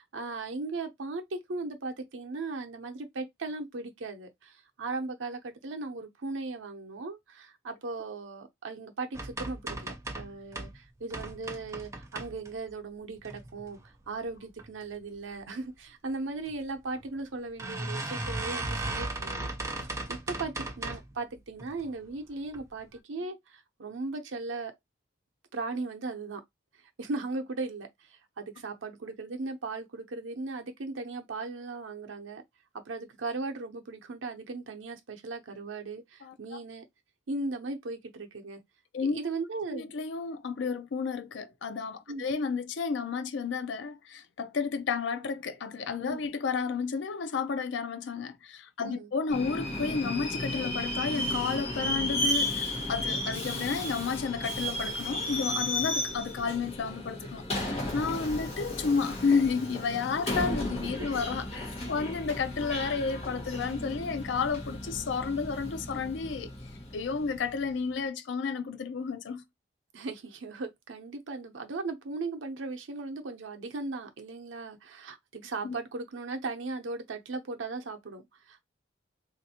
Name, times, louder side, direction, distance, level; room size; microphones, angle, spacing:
voice 1, 0.0-13.8 14.1-24.7 25.5-26.4 27.0-32.4 32.9-36.8 37.3-38.6 39.1-39.9 42.1-42.2 46.1-46.2 48.8-49.1 69.9-78.6, right 3 dB, 85° right, 0.7 m, -37 dB
sound 1, 9.1-10.8 11.1-12.7 13.2-13.8 14.3-14.7 14.9-15.0 15.3-15.4 16.5-16.6 17.0-17.1 17.6-21.2 21.6-22.0 22.5-22.6 23.0-23.1, right 2 dB, 15° right, 0.4 m, -36 dB
voice 2, 39.7-66.5 66.9-69.4 75.6-75.8, left 5 dB, 70° left, 0.4 m, -31 dB
Subway metro underground, 49.3-67.7, left 1 dB, 35° left, 1.0 m, -34 dB
3.3 x 2.6 x 2.7 m
head